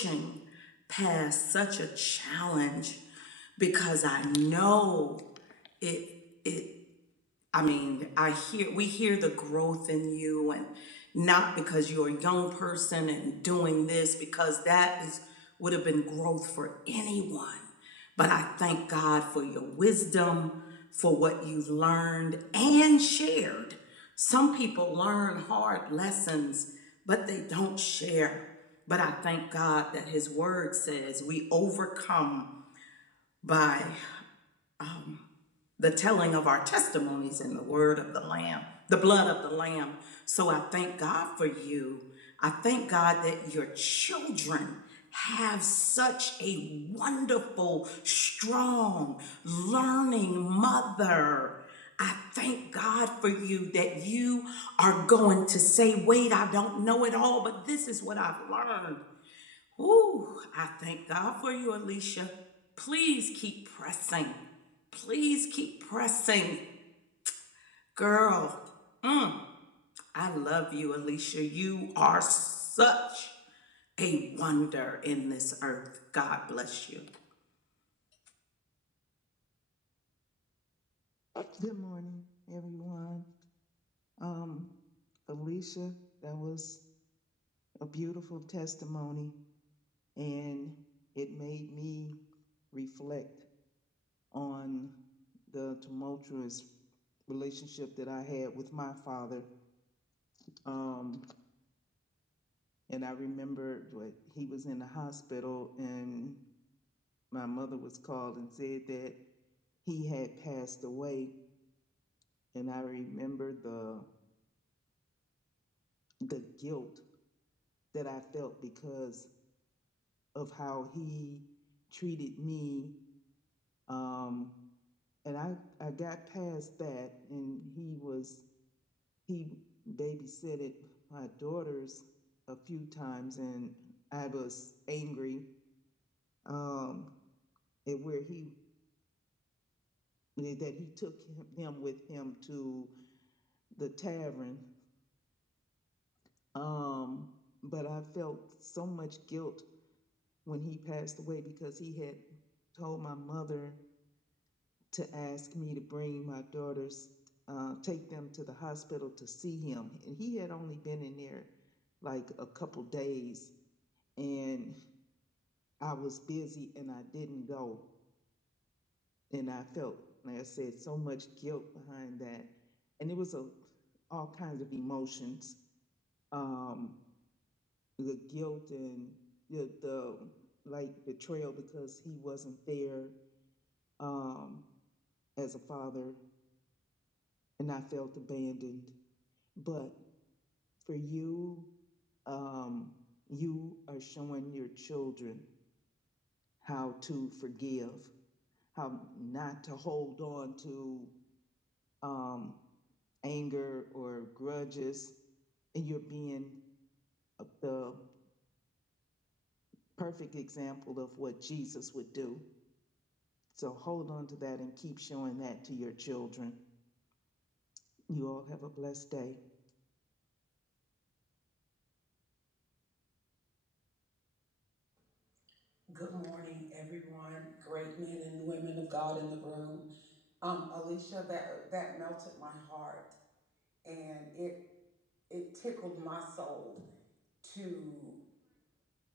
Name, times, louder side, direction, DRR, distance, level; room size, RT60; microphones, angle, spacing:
voice 1, 0.0-5.2 5.8-6.0 6.4-6.6 7.5-15.2 15.6-17.6 17.8-20.5 21.0-23.7 23.9-26.6 27.1-28.4 28.9-32.4 33.4-34.2 34.8-35.2 35.8-38.6 38.9-44.7 45.1-59.0 59.3-62.3 62.8-64.4 64.9-66.6 68.0-68.5 69.0-69.3 70.1-73.3 74.0-75.8 76.1-77.0, left 3 dB, 60° left, 5 dB, 1.0 m, -29 dB
voice 2, 81.3-83.3 84.2-84.7 85.3-85.9 86.2-86.8 87.8-89.3 90.2-90.8 91.1-92.2 92.7-93.2 94.3-94.9 95.5-96.6 97.3-99.5 100.6-101.2 102.9-106.4 107.3-109.1 109.9-111.3 112.5-114.1 116.2-116.9 117.9-119.2 120.3-121.4 121.9-122.9 123.9-124.5 125.2-128.4 129.3-129.6 129.8-130.7 131.1-132.0 132.5-133.7 134.1-135.4 136.5-137.1 137.9-138.5 140.4-142.9 143.8-144.6 146.5-147.3 147.6-149.5 150.5-152.2 152.7-153.8 154.9-157.1 157.5-161.4 162.0-163.5 164.2-164.8 165.8-167.8 169.3-170.0 170.2-172.5 173.0-173.5 174.1-175.5 176.3-176.9 178.0-179.1 179.5-180.3 180.6-183.1 184.0-184.6 185.4-186.2 187.6-188.9 189.6-189.9 190.9-191.7 192.3-192.9 193.3-195.4 196.6-198.0 198.7-201.1 202.0-202.6 203.2-205.1 205.7-206.6 207.6-208.1 210.0-212.4 213.6-216.6 218.1-219.4, left 1 dB, 20° left, 9 dB, 0.6 m, -42 dB
voice 3, 225.9-230.1 230.4-233.0 233.8-234.5 235.3-236.8 237.4-238.2, equal, 15° right, -3 dB, 4.6 m, -43 dB
22.0 x 16.5 x 2.3 m, 0.97 s
head